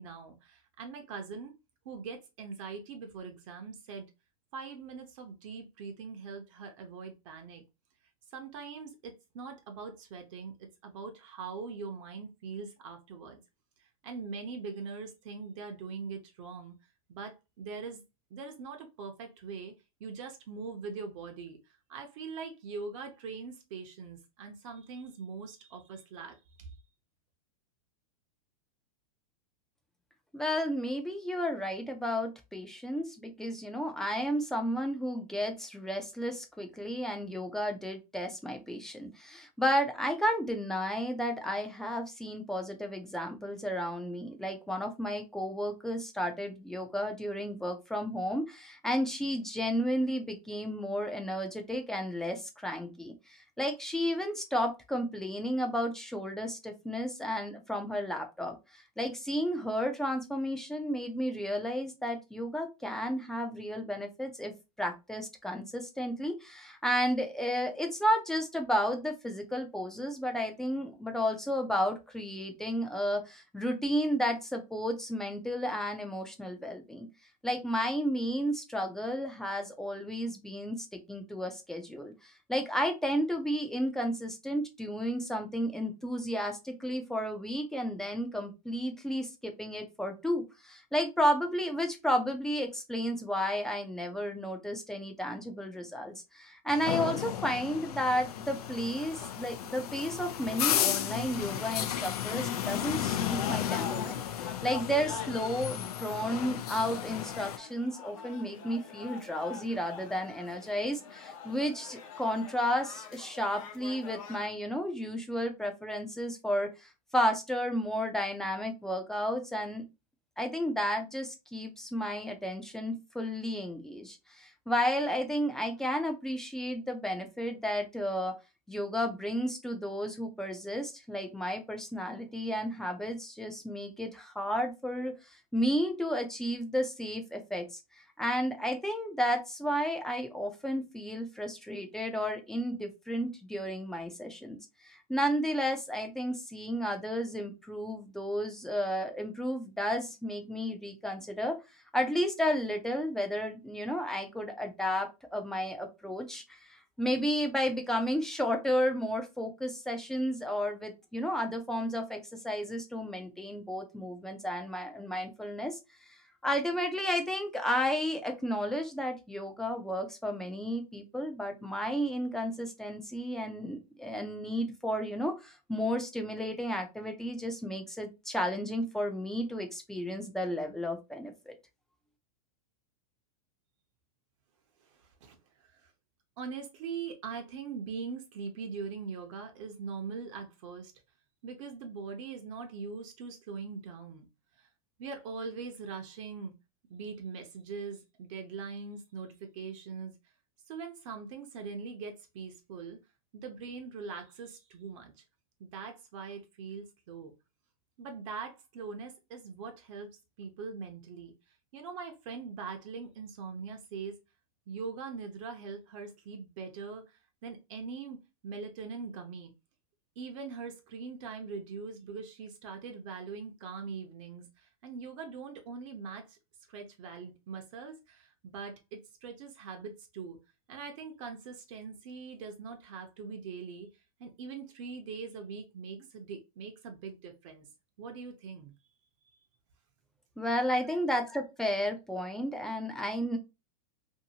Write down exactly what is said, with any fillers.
now. And my cousin, who gets anxiety before exams, said five minutes of deep breathing helped her avoid panic. Sometimes it's not about sweating, it's about how your mind feels afterwards. And many beginners think they are doing it wrong, but there is there is not a perfect way. You just move with your body. I feel like yoga trains patience and some things most of us lack. Well, maybe you are right about patience because you know I am someone who gets restless quickly and yoga did test my patience. But I can't deny that I have seen positive examples around me. Like one of my coworkers started yoga during work from home and she genuinely became more energetic and less cranky. Like she even stopped complaining about shoulder stiffness and from her laptop. Like seeing her transformation made me realize that yoga can have real benefits if practiced consistently. And uh, it's not just about the physical poses, but I think, but also about creating a routine that supports mental and emotional well being. Like my main struggle has always been sticking to a schedule. Like I tend to be inconsistent doing something enthusiastically for a week and then completely skipping it for two. Like probably which probably explains why I never noticed any tangible results. And I also find that the place like the pace of many online yoga instructors doesn't suit my temperament. Like their slow, drawn out instructions often make me feel drowsy rather than energized, which contrasts sharply with my, you know, usual preferences for faster, more dynamic workouts. And I think that just keeps my attention fully engaged. While I think I can appreciate the benefit that uh, yoga brings to those who persist, like my personality and habits just make it hard for me to achieve the safe effects. And I think that's why I often feel frustrated or indifferent during my sessions. Nonetheless, I think seeing others improve those uh, improve does make me reconsider at least a little whether you know I could adapt uh, my approach, maybe by becoming shorter, more focused sessions, or with you know other forms of exercises to maintain both movements and my mindfulness. Ultimately, I think I acknowledge that yoga works for many people, but my inconsistency and, and need for, you know, more stimulating activity just makes it challenging for me to experience the level of benefit. Honestly, I think being sleepy during yoga is normal at first because the body is not used to slowing down. We are always rushing, beat messages, deadlines, notifications. So when something suddenly gets peaceful, the brain relaxes too much. That's why it feels slow. But that slowness is what helps people mentally. You know, my friend battling insomnia says yoga nidra help her sleep better than any melatonin gummy. Even her screen time reduced because she started valuing calm evenings. And yoga don't only match stretch val- muscles, but it stretches habits too. And I think consistency does not have to be daily, and even three days a week makes a di- makes a big difference. What do you think? Well, I think that's a fair point, and I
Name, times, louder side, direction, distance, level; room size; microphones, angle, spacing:
voice 1, 0.0-1.5 1.8-4.0 4.5-7.6 8.3-10.5 10.8-13.4 13.8-16.8 17.1-18.0 18.3-19.7 20.0-26.7 184.8-185.4 185.7-185.9 186.4-190.9 191.4-194.3 194.6-194.7 195.0-196.5 196.9-200.1 200.7-203.0 203.3-205.1 205.6-207.3 208.0-210.1 210.4-211.3 211.7-214.2 214.7-219.5 220.2-226.4 226.7-230.4 230.7-233.9 234.2-237.7 238.0-238.7 240.9-241.0, right 5 dB, 55° right, 0.7 m, -42 dB
voice 2, 30.3-64.5 64.8-77.1 77.4-82.1 82.5-119.8 120.4-128.3 128.7-135.1 135.5-137.6 138.0-144.6 144.8-151.6 151.9-165.8 166.4-181.5 240.4-243.4, equal, ahead, 0.4 m, -32 dB
sound 1, 96.7-107.6, left 10 dB, 90° left, 0.4 m, -34 dB
sound 2, 103.0-114.5, left 6 dB, 60° left, 0.7 m, -44 dB
2.7 x 2.6 x 2.7 m
supercardioid pair, 145°, 19 cm